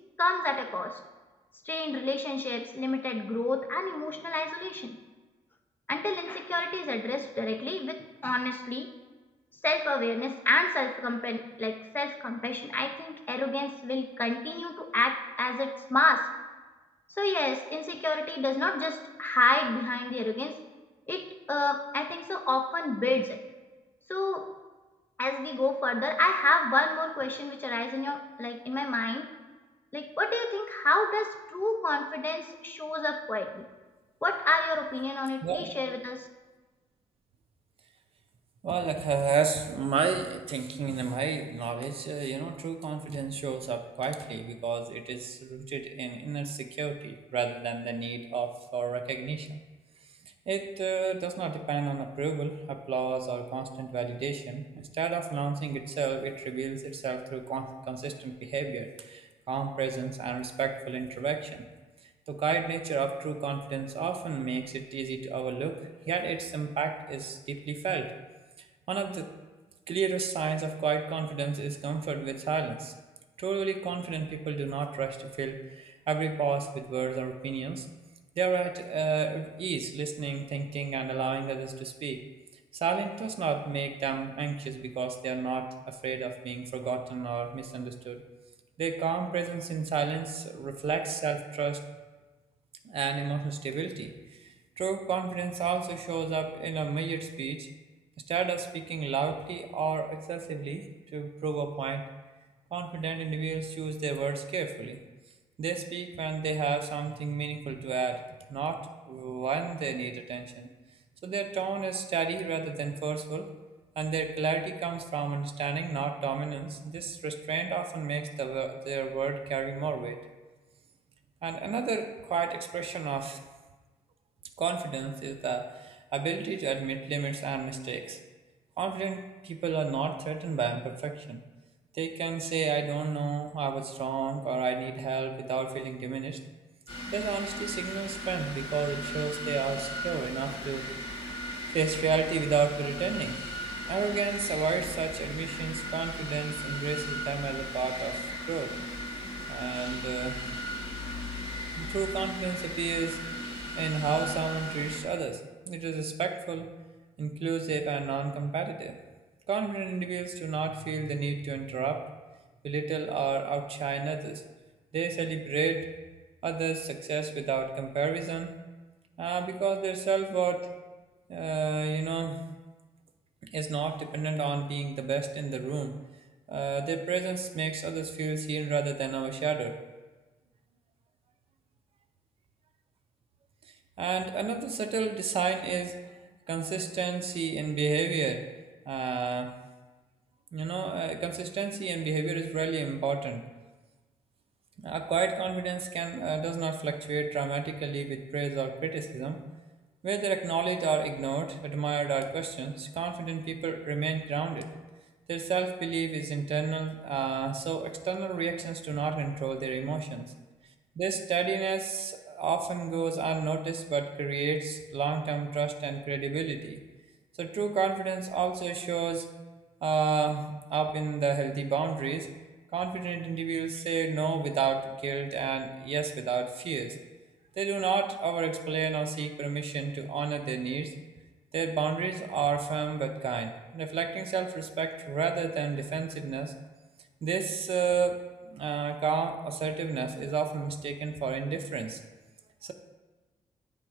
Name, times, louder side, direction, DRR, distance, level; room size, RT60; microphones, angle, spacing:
voice 1, 0.2-1.0 1.6-5.0 5.9-8.9 9.6-16.3 17.1-20.6 21.1-23.4 24.1-24.5 25.2-29.3 29.9-33.7 34.2-36.3, left 2 dB, 15° left, 6 dB, 0.5 m, -29 dB
voice 2, 38.6-49.6 50.5-61.6 62.3-68.1 68.9-69.3 69.9-72.9 73.4-77.9 78.4-82.2 82.7-88.2 88.8-91.8 92.8-97.7 98.3-100.9 101.1-102.0 102.7-105.0 105.6-108.2 108.5-108.8 109.1-110.7 111.2-113.5 114.0-120.2 121.4-123.4 124.6-128.2 128.8-131.4 131.9-136.4 137.1-140.9 141.7-143.6 143.9-148.7 149.5-150.4 151.8-153.2 153.8-155.4 155.7-156.7 157.2-159.0 159.5-162.0 162.6-164.4 164.9-165.9 166.4-168.5 169.2-170.7 171.3-172.4 173.5-175.9 176.5-179.8 184.0-186.0 186.5-188.5 188.9-189.5 190.5-193.4 194.8-199.4 200.0-204.7 205.3-210.3 211.0-216.8 217.4-219.3 219.8-222.3 222.7-227.0 227.6-230.9 231.5-236.5 237.2-238.2 238.5-242.0 242.6-242.7, right 6 dB, 55° right, 8 dB, 0.5 m, -31 dB
sound 1, 136.9-155.0, equal, 50° left, 1.8 m, -37 dB
8.8 x 3.5 x 4.8 m, 1.2 s
wide cardioid pair, 155°, 12 cm